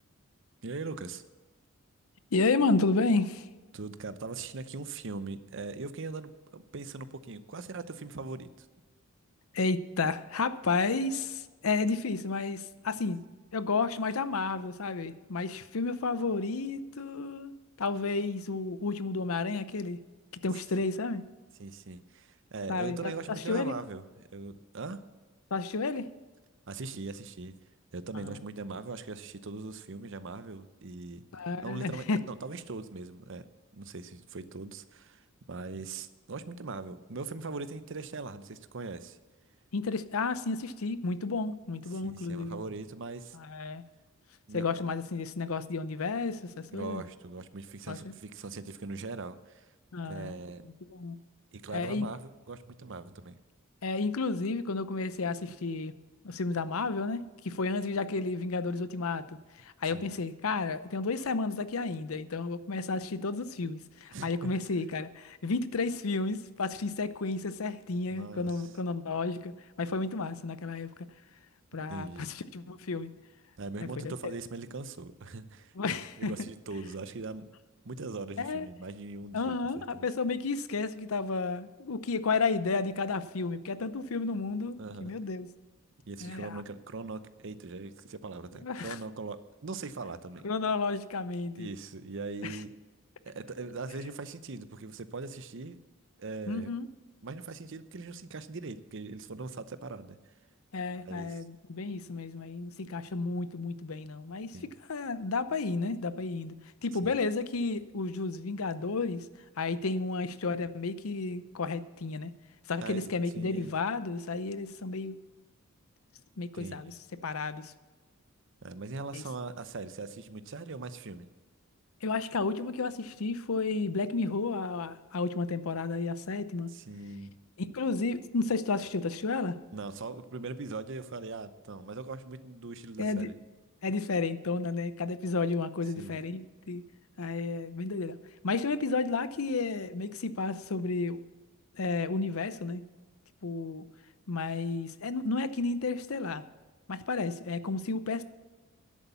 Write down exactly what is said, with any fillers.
E aí, Lucas? E aí, mano, tudo bem? Tudo, cara. Tava assistindo aqui um filme. É, eu fiquei andando, pensando um pouquinho. Qual será teu filme favorito? Eita, rapaz, é difícil, mas assim, eu gosto mais da Marvel, sabe? Mas filme favorito, talvez o último do Homem-Aranha, aquele que tem os três, sabe? Sim, sim. É, eu Sabe? também gosto muito Assistiu da ele? Marvel. Eu, hã? Tu assistiu ele? Assisti, assisti. Eu também gosto muito Ah, da Marvel. Acho que eu assisti todos os filmes da Marvel. E. Não, literalmente. Não, é. talvez todos mesmo. É, não sei se foi todos. Mas gosto muito da Marvel. O meu filme favorito é Interestelar. Não sei se tu conhece. Interes- Ah, sim, assisti. Muito bom, muito bom, Sim, sim, é o meu inclusive. favorito, mas. É. Você gosta mais assim desse negócio de universo, essas coisas? Gosto, gosto muito de ficção, Gosta? ficção científica no geral. Ah, É, muito bom. e claro, É, a Marvel, gosto muito da Marvel também. É, inclusive, quando eu comecei a assistir os filmes da Marvel, né? Que foi antes daquele Vingadores Ultimato. Aí eu Sim. pensei, cara, eu tenho duas semanas aqui ainda, então eu vou começar a assistir todos os filmes. Aí eu comecei, cara, vinte e três filmes pra assistir em sequência certinha, crono- Nossa. cronológica. Mas foi muito massa naquela época pra, pra Sim. assistir o último filme. É, meu Aí irmão foi tentou fazer isso, mas ele cansou. Ele chegou a assistir todos. Acho que dá muitas horas de filme, mais de um dia, com Aham, a certeza. pessoa meio que esquece que tava. O que, qual era a ideia de cada filme, porque é tanto filme no mundo que, meu Aham. Deus, E esse é real. crono... crono... Eita, já esqueci a palavra até. Cronocolo... Não sei falar também. Cronologicamente. Isso. E aí, é, é, às vezes não faz sentido, porque você pode assistir, é, Uhum. mas não faz sentido porque eles não se encaixam direito, porque eles foram lançados separados, né? É, é Mas, bem isso mesmo, aí não se encaixa muito, muito bem, não. Mas fica, sim, dá pra ir, né? Dá pra ir indo. Tipo, sim, beleza que os dos Vingadores, aí tem uma história meio que corretinha, né? Só que aqueles que é é, meio que sim, derivados, aí eles são meio, meio coisados, entendi. separados. É, mas em É relação isso. a, a série, você assiste muito série ou mais filme? Eu acho que a última que eu assisti foi Black Mirror, a, a última temporada e a sétima. Sim. Inclusive, não sei se tu assistiu, tu assistiu ela? Não, só o primeiro episódio aí eu falei, ah, não, mas eu gosto muito do estilo da É, série. di- é diferentona, né? Cada episódio é uma coisa Sim. diferente. Aí é bem doideira. Mas tem um episódio lá que é, meio que se passa sobre é, o universo, né? Tipo, mas é, não é que nem Interestelar, mas parece. É como se o, pers-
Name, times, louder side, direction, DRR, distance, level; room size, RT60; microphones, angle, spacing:
voice 1, 0.6-1.2 3.7-8.7 21.6-25.0 26.7-27.5 27.9-31.2 31.6-33.4 33.7-39.2 41.9-43.4 44.5-44.9 46.7-49.7 50.0-50.7 51.5-53.4 59.9-60.2 64.1-64.5 68.1-68.7 71.9-72.3 73.6-75.7 76.2-77.5 77.8-79.6 79.9-80.1 84.8-85.1 86.1-90.5 91.6-92.7 93.3-95.8 96.2-96.7 97.2-100.3 101.0-101.4 104.5-104.7 107.0-107.1 112.8-113.7 116.5-116.9 118.6-121.3 126.7-127.3 129.7-133.3 136.0-136.2, right 3 dB, 60° right, 13 dB, 0.7 m, -41 dB
voice 2, 2.3-3.5 9.5-13.2 13.5-17.5 17.8-20.0 20.4-21.2 22.7-23.1 23.5-23.7 25.5-26.1 28.1-28.3 31.3-32.2 39.7-42.6 43.3-43.8 44.5-47.0 47.9-48.0 49.9-50.3 50.9-51.2 51.7-52.1 53.8-55.9 56.2-69.5 69.8-70.9 71.7-73.1 74.0-74.1 75.7-76.3 78.4-78.7 79.3-85.5 86.2-86.6 88.6-89.0 90.4-91.7 92.4-92.6 96.5-96.9 100.7-104.6 104.9-106.5 106.8-109.3 109.6-112.3 112.7-115.2 116.4-116.9 117.2-117.7 119.1-119.2 122.0-126.7 127.6-129.6 133.0-133.3 133.8-136.8 137.2-138.2 138.4-141.2 141.8-142.8 143.4-143.8 144.3-146.4 146.9-148.2, left 3 dB, 75° left, 14 dB, 0.7 m, -32 dB
11.0 x 8.3 x 6.9 m, 1.3 s
head